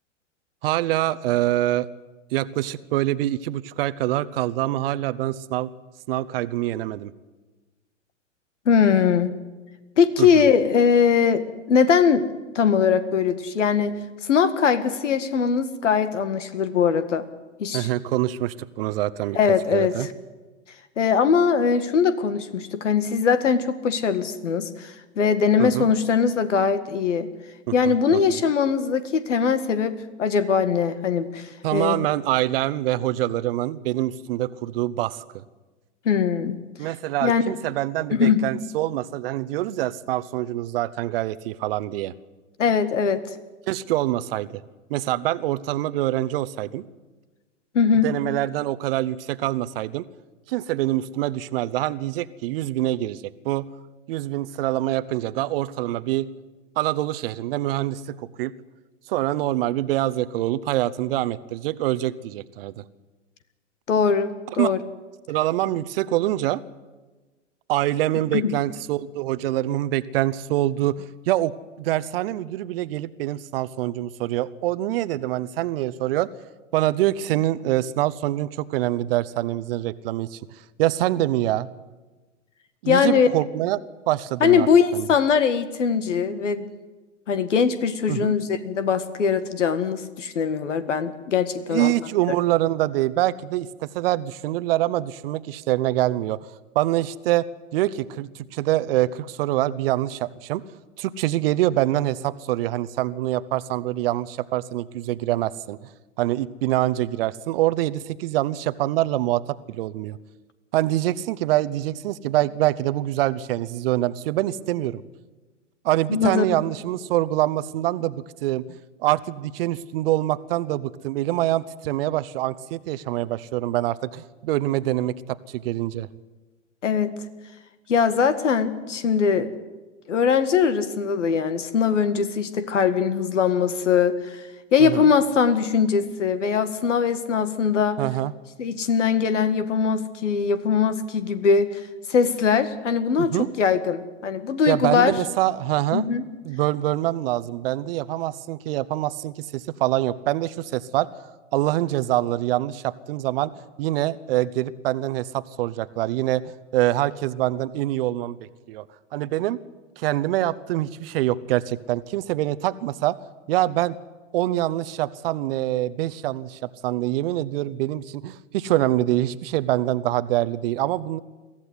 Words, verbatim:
Hala eee, yaklaşık böyle bir iki buçuk ay kadar kaldı ama hala ben sınav sınav kaygımı yenemedim. Hmm. Hı Peki hı. e, neden tam olarak böyle düş? Yani sınav kaygısı yaşamanız gayet anlaşılır bu arada. Hı Hiç. hı, konuşmuştuk bunu zaten Evet, birkaç kere de. evet. E, ama e, şunu da konuşmuştuk. Hani siz zaten çok başarılısınız ve Hı deneme hı. sonuçlarınız da gayet iyi. Hı hı. Yani bunu Hı hı. yaşamanızdaki temel sebep acaba ne? Hani e, Tamamen ailem ve hocalarımın benim üstümde kurduğu baskı. hmm. Mesela Yani kimse benden bir beklentisi olmasa da hani diyoruz ya sınav sonucunuz zaten gayet iyi falan diye. evet, evet. Keşke olmasaydı. Mesela ben ortalama bir öğrenci olsaydım, Hı hı. denemelerden o kadar yüksek almasaydım kimse benim üstüme düşmezdi. Hani diyecek ki yüz bine girecek. Bu yüz bin sıralama yapınca da ortalama bir Anadolu şehrinde mühendislik okuyup sonra normal bir beyaz yakalı olup hayatını devam ettirecek, ölecek diyeceklerdi. Doğru, Ama doğru. sıralamam yüksek olunca ailemin beklentisi oldu, hocalarımın beklentisi oldu. Ya o dershane müdürü bile gelip benim sınav sonucumu soruyor. O niye dedim hani sen niye soruyorsun? Bana diyor ki senin e, sınav sonucun çok önemli dershanemizin reklamı için. Ya sen de mi ya? İyice Yani korkmaya başladım hani bu artık hani. insanlar eğitimci ve hani genç bir Hı çocuğun hı. üzerinde baskı yaratacağını nasıl düşünemiyorlar? Ben gerçekten Hiç anlamıyorum. umurlarında değil. Belki de isteseler düşünürler ama düşünmek işlerine gelmiyor. Bana işte diyor ki kırk Türkçe'de e, kırk soru var bir yanlış yapmışım. Türkçeci geliyor benden hesap soruyor. Hani sen bunu yaparsan böyle yanlış yaparsan ilk yüze giremezsin. Hani ilk bine anca girersin. Orada yedi sekiz yanlış yapanlarla muhatap bile olmuyor. Hani diyeceksin ki belki diyeceksiniz ki belki, belki de bu güzel bir şey. Yani sizi önemsiyor. Ben istemiyorum. Hani bir Hı tane hı. yanlışımın sorgulanmasından da bıktım. Artık diken üstünde olmaktan da bıktım. Elim ayağım titremeye başlıyor. Anksiyete yaşamaya başlıyorum ben artık bir önüme deneme kitapçığı gelince. Evet. Ya zaten şimdi öğrenciler arasında da yani sınav öncesi işte kalbin hızlanması, ya Hı hı. yapamazsam düşüncesi veya sınav Hı esnasında hı. işte içinden gelen yapamaz ki, yapamaz ki gibi sesler hani Hı bunlar hı. çok yaygın. Hani bu Ya ben de duygular. mesela hı Hı hı. hı. Böl bölmem lazım. Bende yapamazsın ki yapamazsın ki sesi falan yok. Bende şu ses var. Allah'ın cezaları yanlış yaptığım zaman yine e, gelip benden hesap soracaklar. Yine e, herkes benden en iyi olmamı bekliyor. Hani benim kendime yaptığım hiçbir şey yok gerçekten. Kimse beni takmasa ya ben on yanlış yapsam ne, beş yanlış yapsam ne yemin ediyorum benim için hiç önemli değil. Hiçbir şey benden daha değerli değil. Ama bunu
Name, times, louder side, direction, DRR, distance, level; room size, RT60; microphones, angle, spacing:
voice 1, 0.6-1.9 2.3-5.7 6.1-7.1 10.2-10.4 17.7-19.4 19.7-20.1 25.6-25.9 27.7-28.4 31.6-35.2 36.8-42.1 43.7-44.6 44.9-46.8 48.0-50.1 50.5-53.7 54.1-56.3 56.8-58.5 59.1-62.8 64.6-64.7 65.3-66.6 67.7-76.3 76.7-80.4 80.8-81.7 82.8-83.8 84.1-84.7 84.9-85.1 88.1-88.3 91.7-96.4 96.7-97.4 97.7-100.6 101.0-105.8 106.2-110.2 110.7-115.0 115.8-126.1 134.8-135.1 138.0-138.3 143.3-143.5 144.6-146.1 146.4-151.1 151.5-153.5 153.8-158.9 159.1-159.6 160.0-163.2 163.5-163.9 164.3-171.2, right 15 dB, 50° right, 16 dB, 1.0 m, -25 dB
voice 2, 8.7-9.3 10.0-12.3 12.6-14.0 14.3-17.3 17.6-17.9 19.4-20.1 21.0-27.3 27.7-32.0 36.1-36.6 37.2-37.5 38.1-38.4 42.6-43.2 47.7-48.1 63.9-64.8 68.3-68.5 82.9-83.3 84.4-86.7 87.3-91.9 116.1-116.4 126.8-127.1 127.9-129.5 130.1-134.4 134.7-138.0 138.6-141.8 142.1-143.3 143.6-145.1 145.9-146.2, left 6 dB, 70° left, 12 dB, 1.9 m, -21 dB
23.0 x 14.5 x 9.7 m, 1.2 s
hypercardioid pair, 105°, 38 cm